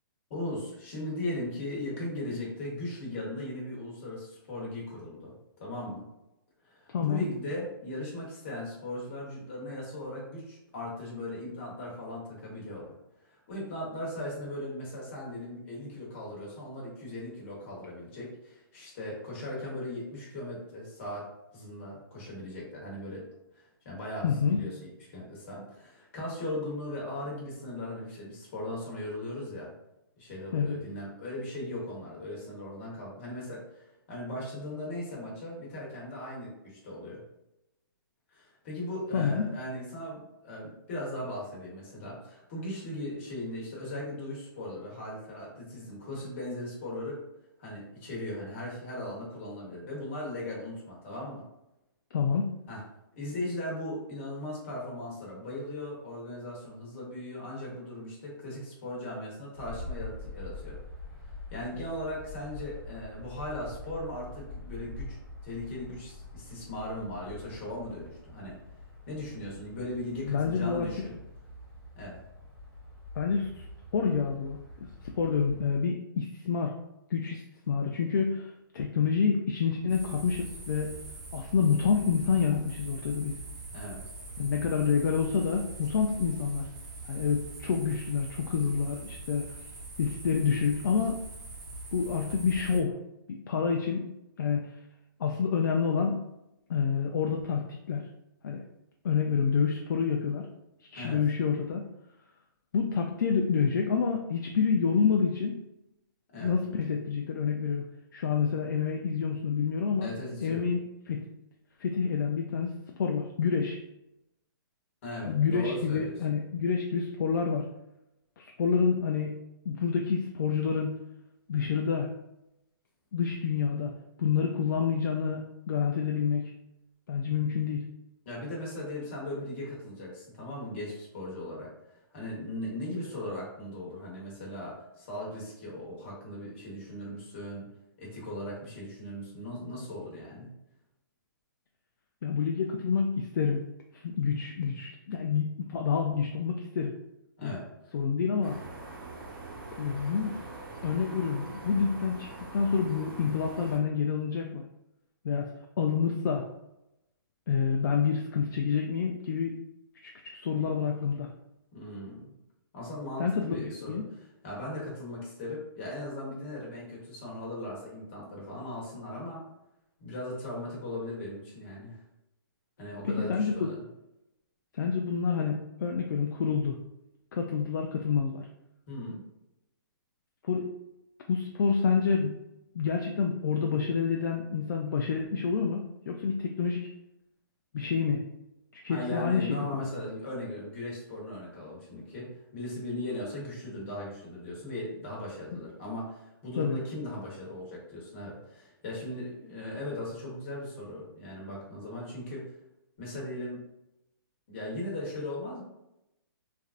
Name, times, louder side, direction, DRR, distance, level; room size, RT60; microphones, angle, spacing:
voice 1, 0.3-6.0 6.6-12.9 13.2-21.3 21.5-23.2 23.5-24.7 25.1-29.7 30.2-37.2 38.3-47.2 47.6-51.5 52.7-52.8 53.2-60.8 61.2-65.2 65.4-68.5 69.1-71.2 71.9-72.2 83.7-84.0 101.0-101.2 106.3-106.5 110.0-110.7 115.0-116.1 128.3-131.7 132.1-137.7 138.0-140.5 147.4-147.9 161.7-162.3 162.7-169.4 170.0-172.0 172.8-173.8 178.9-179.2 188.9-192.3 192.5-202.4 203.0-203.6 204.5-205.6, left 1 dB, 35° left, -4 dB, 1.1 m, -38 dB
voice 2, 6.9-7.3 24.2-24.6 30.5-30.8 39.1-39.5 52.1-52.5 70.2-70.9 73.2-73.7 73.9-74.9 75.2-76.7 77.1-80.9 81.3-83.3 84.4-86.7 87.1-89.5 90.0-91.2 91.9-93.0 93.3-94.1 94.4-94.6 95.2-96.2 96.7-98.1 98.4-98.6 99.0-100.5 100.8-101.9 102.7-105.6 106.4-107.9 108.1-110.1 110.4-110.8 111.1-111.2 111.8-112.7 113.0-113.8 115.2-117.7 118.4-119.3 119.7-121.0 121.5-122.1 123.1-123.9 124.2-126.5 127.1-127.8 142.2-143.6 143.9-146.9 147.4-147.6 147.9-148.6 149.8-150.4 150.8-154.7 155.2-155.5 155.8-156.4 157.5-159.6 160.0-161.3 163.2-164.0 173.0-173.7 174.7-176.8 177.3-178.5 180.4-180.7 181.3-182.3 182.7-186.9 187.7-188.2 188.7-189.9 196.6-196.8, left 6 dB, 60° left, 1 dB, 0.4 m, -28 dB
sound 1, 59.5-75.8, left 2 dB, ahead, 0.6 m, -45 dB
sound 2, 79.9-92.8, right 3 dB, 50° right, 0.8 m, -43 dB
sound 3, 148.4-153.8, right 3 dB, 75° right, 1.0 m, -43 dB
3.3 x 2.4 x 2.4 m, 0.89 s
hypercardioid pair, 165°, 12 cm